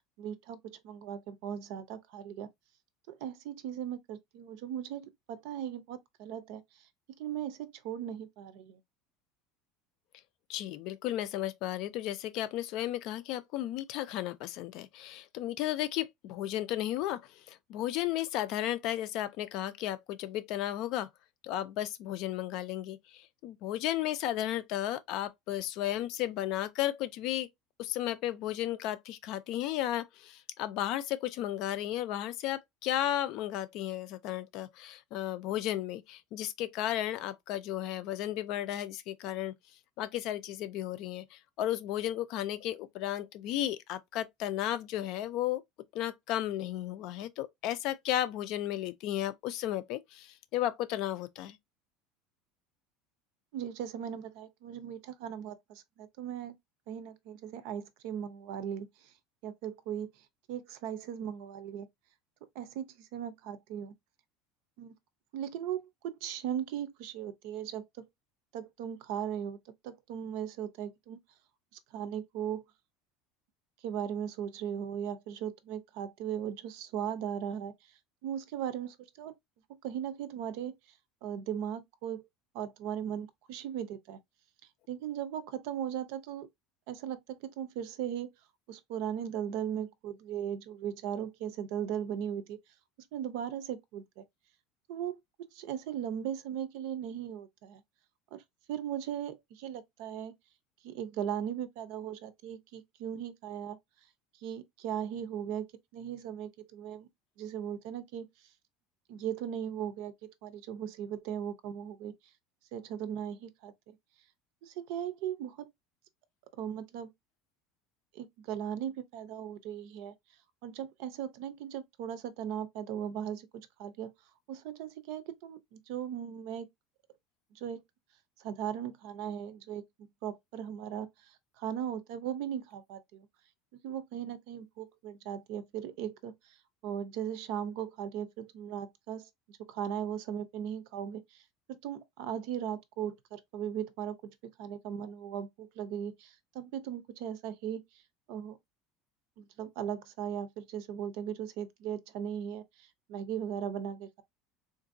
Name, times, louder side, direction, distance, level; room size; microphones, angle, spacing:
voice 1, 0.0-2.5 3.1-6.6 7.2-8.8 53.5-56.6 56.9-59.1 59.4-60.1 60.5-61.9 62.6-63.9 64.8-65.0 65.3-67.8 68.5-69.6 69.8-71.2 71.9-72.6 73.8-77.7 78.2-79.4 79.8-80.7 81.2-82.2 82.5-84.2 84.9-86.5 86.9-88.3 88.7-92.6 93.1-94.2 94.9-97.8 98.3-98.4 98.7-100.3 100.8-103.8 104.4-105.7 105.9-107.1 107.4-108.3 109.1-112.1 112.7-113.7 114.6-115.7 116.6-117.1 118.1-120.1 120.6-123.5 123.8-124.1 124.5-126.7 127.5-127.8 128.4-129.8 130.2-133.3 133.8-136.3 136.8-141.4 141.7-147.8 148.3-148.6 149.4-154.2, right 9 dB, 60° right, 0.6 m, -38 dB
voice 2, 10.5-21.1 21.4-27.5 27.8-39.5 40.0-45.6 45.9-51.6, left 13 dB, 50° left, 0.4 m, -34 dB
3.8 x 2.6 x 2.5 m
cardioid pair, 165°, 0 cm